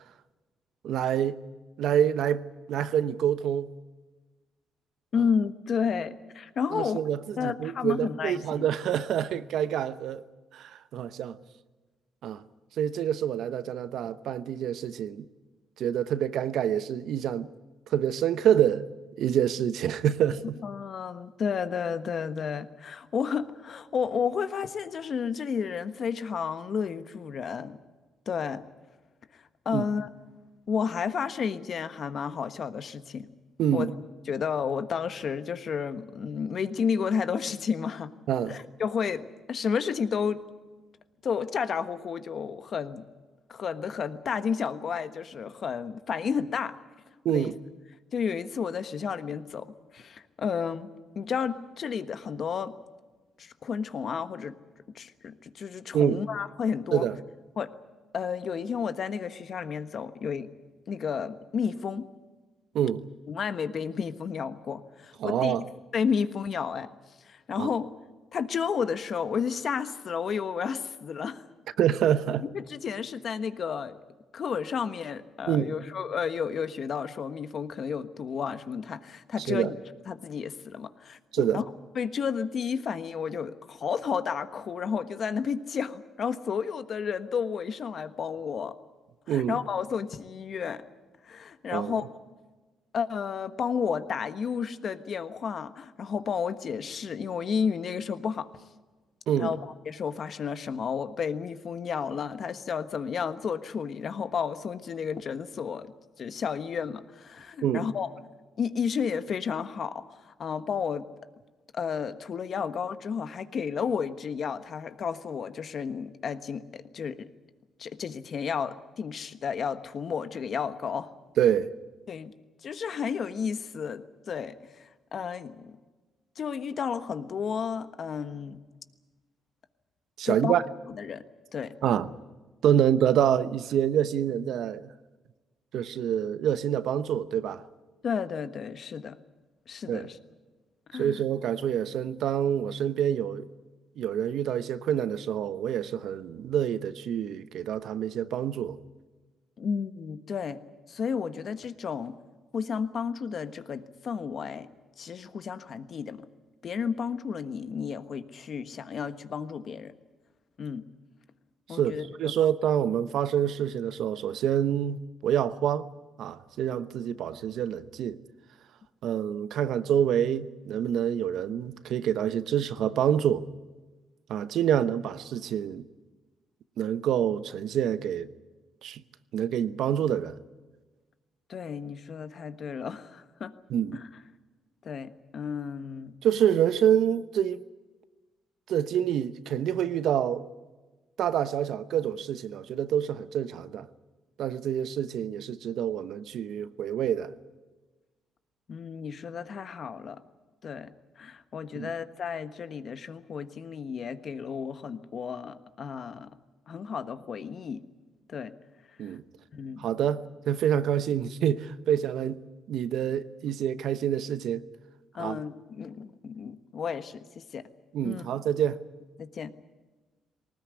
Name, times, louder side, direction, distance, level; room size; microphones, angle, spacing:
voice 1, 0.8-1.4 1.8-3.7 6.7-10.2 10.5-11.4 12.2-12.4 12.8-15.3 15.8-17.5 17.9-18.9 19.2-20.6 29.7-29.8 33.6-33.9 38.3-38.6 47.2-47.5 55.9-56.2 56.9-57.2 62.7-63.1 65.2-65.6 67.6-67.7 71.8-72.5 75.5-75.8 79.5-79.7 81.3-81.6 89.3-89.6 91.7-92.0 99.3-99.5 107.6-107.9 121.4-121.7 130.2-130.6 131.8-132.1 132.6-134.9 135.7-137.6 139.9-140.1 140.9-143.5 144.0-148.8 161.7-165.9 166.2-168.2 169.0-173.5 174.3-175.8 176.8-178.3 178.8-179.0 179.3-180.4 183.7-184.0 186.2-187.6 188.7-190.4 191.2-193.9 194.4-197.3 201.8-201.9 209.0-209.2 209.8-212.4 212.7-214.7 215.2-215.4 217.9-218.8, right 9 dB, 75° right, 0.9 m, -27 dB
voice 2, 5.1-7.0 7.4-8.7 20.6-27.8 28.3-28.6 29.6-30.1 30.7-33.3 33.7-33.9 34.3-38.1 38.5-40.4 41.2-43.1 43.5-46.8 47.3-47.5 48.1-49.7 49.9-50.9 51.1-52.7 53.4-54.5 54.9-57.1 57.6-57.7 58.1-60.5 60.9-62.1 63.3-65.6 65.9-66.9 67.2-67.9 68.3-71.4 72.5-74.0 74.3-79.8 80.1-81.6 81.9-88.7 89.3-90.8 91.2-92.1 92.9-98.5 99.4-105.9 106.2-108.1 108.6-111.0 111.7-117.2 117.8-121.1 122.1-122.3 122.6-125.8 126.4-128.6 130.2-130.5 130.9-131.2 131.5-131.7 132.7-132.9 138.0-139.2 139.7-140.2 140.9-141.2 149.6-150.6 150.9-152.1 152.5-154.7 155.0-156.3 156.6-159.9 160.6-160.8 161.7-162.3 181.5-183.5 183.9-184.0 184.8-186.1 198.7-200.2 200.6-200.9 201.2-206.3 206.7-207.8 208.3-208.5 209.5-209.8 215.1-217.6 218.0-218.2 219.2-219.5, left 6 dB, 55° left, 1.3 m, -32 dB
20.0 x 19.0 x 9.7 m
cardioid pair, 90°, 0 cm